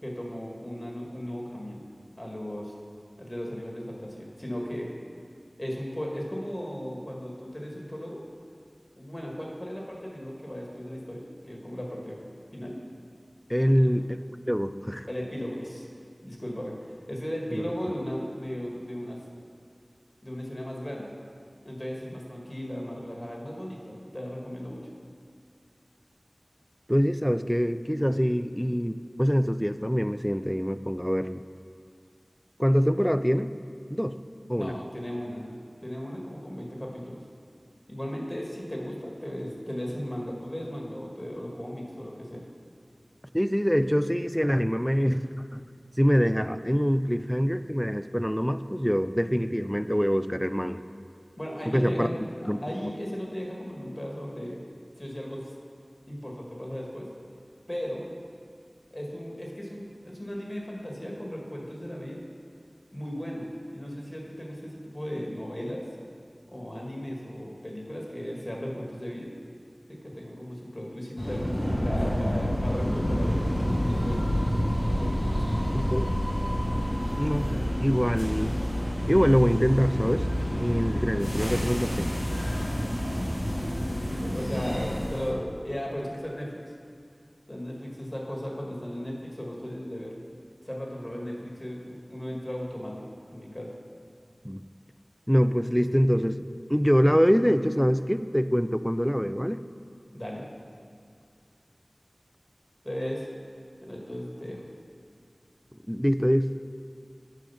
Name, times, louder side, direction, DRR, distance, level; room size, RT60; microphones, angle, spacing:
voice 1, 0.0-1.8 2.2-2.8 3.2-4.9 5.6-8.3 9.0-12.2 12.5-12.8 13.6-13.9 15.1-15.9 16.2-16.7 17.1-19.2 20.2-21.1 21.6-24.8 34.6-35.5 35.8-37.2 37.9-42.4 51.4-54.6 55.0-55.5 56.1-57.1 57.7-58.0 58.9-62.2 62.9-65.8 66.5-69.3 69.9-73.4 73.8-74.3 75.3-75.6 76.1-76.4 83.4-86.6 87.5-90.1 90.6-93.0 93.3-93.7 100.1-100.4 102.8-103.3 103.8-104.6, equal, 35° left, -2 dB, 1.8 m, -36 dB
voice 2, 13.5-15.1 17.5-17.6 26.9-31.4 32.6-33.5 33.9-34.2 34.5-34.7 43.3-45.6 46.0-50.8 51.7-52.1 52.5-52.8 75.7-76.1 77.2-78.6 79.1-80.3 80.6-82.1 94.4-94.6 95.3-99.6 105.9-106.5, equal, 5° left, 11 dB, 0.3 m, -25 dB
sound 1, 71.2-85.3, equal, 85° left, 2.0 m, -28 dB
9.1 x 5.2 x 5.7 m, 2.4 s
wide cardioid pair, 40°, 0 cm